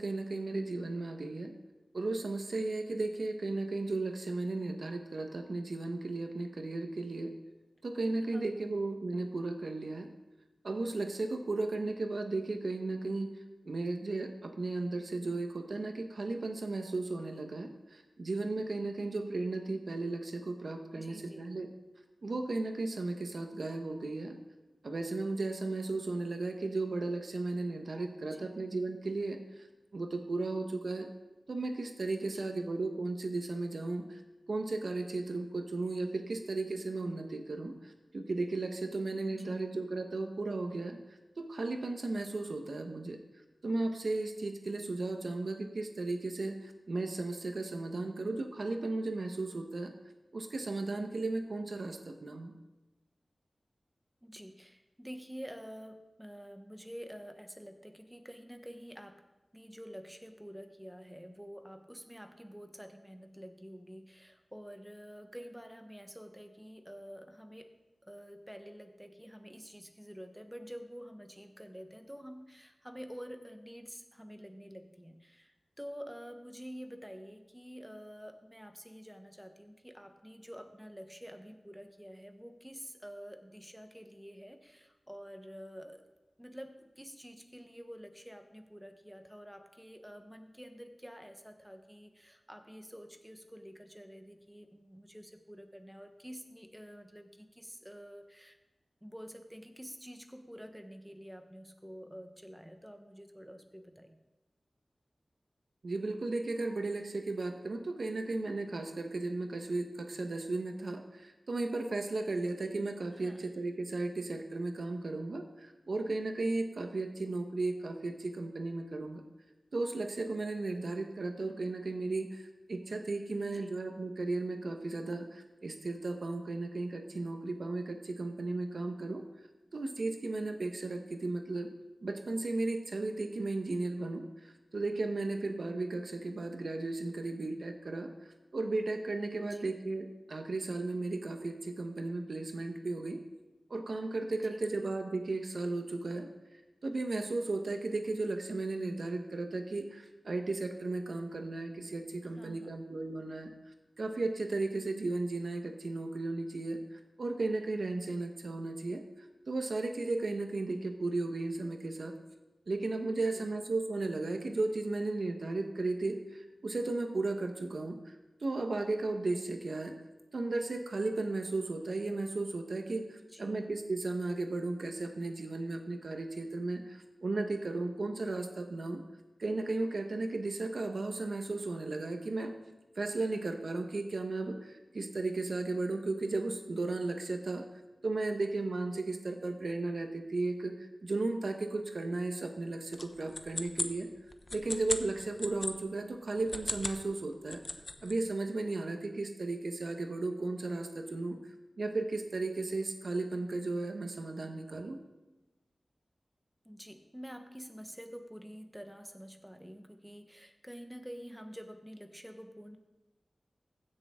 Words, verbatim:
कहीं न कहीं मेरे जीवन में आ गई है। और वो समस्या ये है कि देखिए कहीं न कहीं जो लक्ष्य मैंने निर्धारित करा था अपने जीवन के लिए, अपने करियर के लिए, तो कहीं न कहीं हाँ, देखिए वो मैंने पूरा कर लिया है। अब उस लक्ष्य को पूरा करने के बाद देखिए कहीं न कहीं मेरे जे अपने अंदर से जो एक होता है ना कि खालीपन-सा महसूस होने लगा है। जीवन में कहीं न कहीं जो प्रेरणा थी पहले लक्ष्य को प्राप्त करने जी, से जी। पहले, वो कहीं न कहीं समय के साथ गायब हो गई है। अब ऐसे में मुझे ऐसा महसूस होने लगा है कि जो बड़ा लक्ष्य मैंने निर्धारित करा था जी, अपने जीवन के लिए, वो तो पूरा हो चुका है। तो मैं किस तरीके से आगे बढ़ूँ, कौन-सी दिशा में जाऊँ, कौन से कार्यक्षेत्र को चुनूँ या फिर किस तरीके से मैं उन्नति करूँ? क्योंकि देखिए लक्ष्य तो मैंने निर्धारित जो करा था वो पूरा हो गया है, तो खालीपन-सा महसूस होता है अब मुझे। तो मैं आपसे इस चीज़ के लिए सुझाव चाहूँगा कि किस तरीके से मैं इस समस्या का समाधान करूँ, जो खालीपन मुझे महसूस होता है, उसके समाधान के लिए मैं कौन-सा रास्ता अपनाऊँ? जी। देखिए अ अ, मुझे अ, ऐसा लगता है क्योंकि कहीं न कहीं आपने जो लक्ष्य पूरा किया है वो आप उसमें आपकी बहुत सारी मेहनत लगी होगी और अ, कई बार हमें ऐसा होता है कि अ, हमें अ, पहले लगता है कि हमें इस चीज़ की ज़रूरत है बट जब वो हम अचीव कर लेते हैं तो हम हमें और अ, नीड्स हमें लगने लगती हैं। तो अ, मुझे ये बताइए कि अ, मैं आपसे ये जानना चाहती हूँ कि आपने जो अपना लक्ष्य अभी पूरा किया है, वो किस अ, दिशा के लिए है? और अ, मतलब किस चीज़ के लिए वो लक्ष्य आपने पूरा किया था? और आपके अ, मन के अंदर क्या ऐसा था कि आप ये सोच के उसको लेकर चल रहे थे कि मुझे उसे पूरा करना है? और किस नि अ, मतलब कि किस अ, बोल सकते हैं कि किस चीज़ को पूरा करने के लिए आपने उसको अ, चलाया? तो आप मुझे थोड़ा उस पे बताइए। जी, बिल्कुल देखिए, अगर बड़े लक्ष्य की बात करूँ तो कहीं न कहीं मैंने ख़ास करके जब मैं कछवीं कक्षा दसवीं में था, तो वहीं पर फ़ैसला कर लिया था कि मैं काफ़ी हाँ, अच्छे तरीके से आईटी सेक्टर में काम करूँगा और कहीं न कहीं एक काफ़ी अच्छी नौकरी, एक काफ़ी अच्छी कंपनी में करूँगा। तो उस लक्ष्य को मैंने निर्धारित करा था और कहीं न कहीं मेरी इच्छा थी कि मैं जो जी, है अपने करियर में काफ़ी ज़्यादा स्थिरता पाऊँ, कहीं न कहीं एक अच्छी नौकरी पाऊँ, एक अच्छी कंपनी में काम करूँ। तो उस चीज़ की मैंने अपेक्षा रखी थी, मतलब बचपन से ही मेरी इच्छा भी थी कि मैं इंजीनियर बनूँ। तो देखिए, अब मैंने फिर बारहवीं कक्षा के बाद ग्रेजुएशन करी, बीटेक करा और बीटेक करने के बाद जी, देखिए आखिरी साल में मेरी काफ़ी अच्छी कंपनी में प्लेसमेंट भी हो गई और काम जी, करते-करते जी। जब आज देखिए एक साल हो चुका है, तो अभी महसूस होता है कि देखिए जो लक्ष्य मैंने निर्धारित करा था कि आईटी सेक्टर में काम करना है, किसी अच्छी हाँ, कंपनी का हाँ। एम्प्लॉयी होना है, काफ़ी अच्छे तरीके से जीवन जीना है, एक अच्छी नौकरी होनी चाहिए और कहीं न कहीं रहन-सहन अच्छा होना चाहिए। तो वो सारी चीज़ें कहीं न कहीं देखिए पूरी हो गई हैं समय के साथ। लेकिन अब मुझे ऐसा जी, महसूस होने लगा है कि जो चीज़ मैंने निर्धारित करी थी, उसे तो मैं पूरा कर चुका हूँ। तो अब आगे का उद्देश्य क्या है? तो अंदर से खालीपन महसूस होता है, ये महसूस होता है कि अब जी, मैं किस दिशा में आगे बढ़ूँ? कैसे अपने जीवन में, अपने कार्यक्षेत्र में उन्नति करूँ? कौन-सा रास्ता अपनाऊँ? कहीं न कहीं वो कहते हैं ना कि दिशा का अभाव-सा महसूस होने लगा है कि मैं फैसला नहीं कर पा रहा हूँ कि क्या मैं अब किस तरीके से आगे बढ़ूँ? क्योंकि जब उस दौरान लक्ष्य था, तो मैं देखिए मानसिक स्तर पर प्रेरणा रहती थी, एक जुनून था कि कुछ करना है इस अपने लक्ष्य को प्राप्त करने के लिए। लेकिन जब अब लक्ष्य पूरा हो चुका है तो खालीपन-सा महसूस होता है। अब ये समझ में नहीं आ रहा कि किस तरीके से आगे बढ़ूँ, कौन-सा रास्ता चुनूँ या फिर किस तरीके से इस खालीपन का जो है मैं समाधान निकालूँ? जी, मैं आपकी समस्या को पूरी तरह समझ पा रही हूँ क्योंकि कहीं न कहीं हम जब अपने लक्ष्य को पूर्ण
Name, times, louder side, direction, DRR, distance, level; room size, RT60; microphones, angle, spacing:
voice 1, 0.0-1.5 1.9-7.3 7.8-10.1 10.6-13.3 13.6-21.7 22.2-24.4 24.8-29.4 29.9-31.1 31.5-34.2 34.5-43.2 43.6-49.9 50.3-52.5 105.8-119.2 119.7-129.2 129.7-131.7 132.0-143.2 143.7-146.3 146.8-153.5 154.0-156.8 157.2-159.0 159.5-162.1 162.7-168.1 168.4-169.9 170.3-179.0 179.4-182.5 183.0-187.6 188.0-194.1 194.5-197.6 198.0-201.4 201.8-205.0, right 2 dB, 70° right, 5 dB, 1.2 m, -35 dB
voice 2, 8.3-8.7 20.9-21.5 28.3-28.6 32.2-32.6 39.3-39.7 54.2-59.2 59.5-67.7 68.0-86.0 86.4-98.6 99.0-104.2 113.2-113.5 123.4-123.7 139.4-139.6 144.5-144.8 152.2-152.7 163.1-163.5 173.3-173.6 206.6-212.8, equal, 5° right, 6 dB, 1.1 m, -48 dB
sound 1, 192.9-195.7 196.4-197.0 197.3-198.1, left 2 dB, 40° left, 0.7 m, -37 dB
15.5 x 6.9 x 3.7 m, 1.1 s
wide cardioid pair, 75°, 0 cm